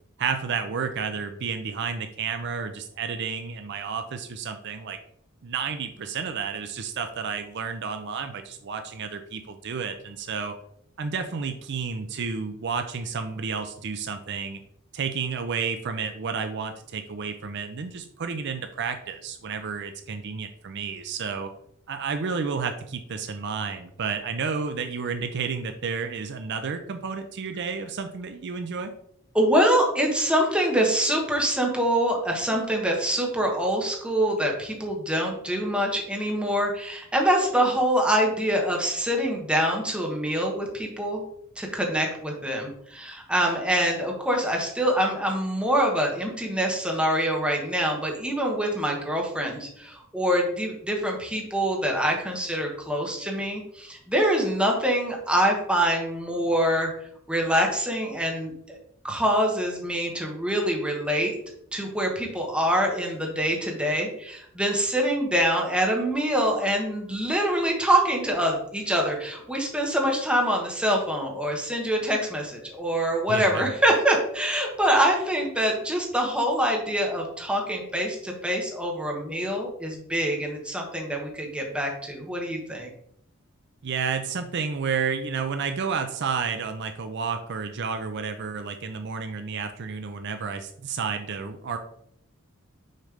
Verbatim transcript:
half of that work either being behind the camera or just editing in my office or something, like ninety percent of that, it was just stuff that I learned online by just watching other people do it. And so I'm definitely keen to watching somebody else do something, taking away from it what I want to take away from it, and then just putting it into practice whenever it's convenient for me. So I really will have to keep this in mind. But I know that you were indicating that there is another component to your day of something that you enjoy. Well, it's something that's super simple, uh, something that's super old school that people don't do much anymore. And that's the whole idea of sitting down to a meal with people to connect with them. Um, and of course, I still, I'm, I'm more of an empty nest scenario right now, but even with my girlfriends or di different people that I consider close to me, there is nothing I find more relaxing and causes me to really relate to where people are in the day to day than sitting down at a meal and literally talking to oth- each other. We spend so much time on the cell phone or send you a text message or whatever. Yeah. But I think that just the whole idea of talking face to face over a meal is big, and it's something that we could get back to. What do you think? Yeah, it's something where, you know, when I go outside on like a walk or a jog or whatever, like in the morning or in the afternoon or whenever I s- decide to, or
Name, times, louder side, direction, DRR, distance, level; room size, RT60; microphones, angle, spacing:
voice 1, 0.2-5.0 5.4-10.6 11.0-14.6 14.9-21.5 21.9-28.9 73.3-73.7 83.8-91.8, right 5 dB, 55° right, 7 dB, 0.5 m, -31 dB
voice 2, 29.3-41.2 41.6-56.9 57.3-58.8 59.0-61.4 61.7-82.9, equal, 5° right, 0 dB, 1.2 m, -25 dB
6.5 x 3.2 x 5.0 m, 0.71 s
head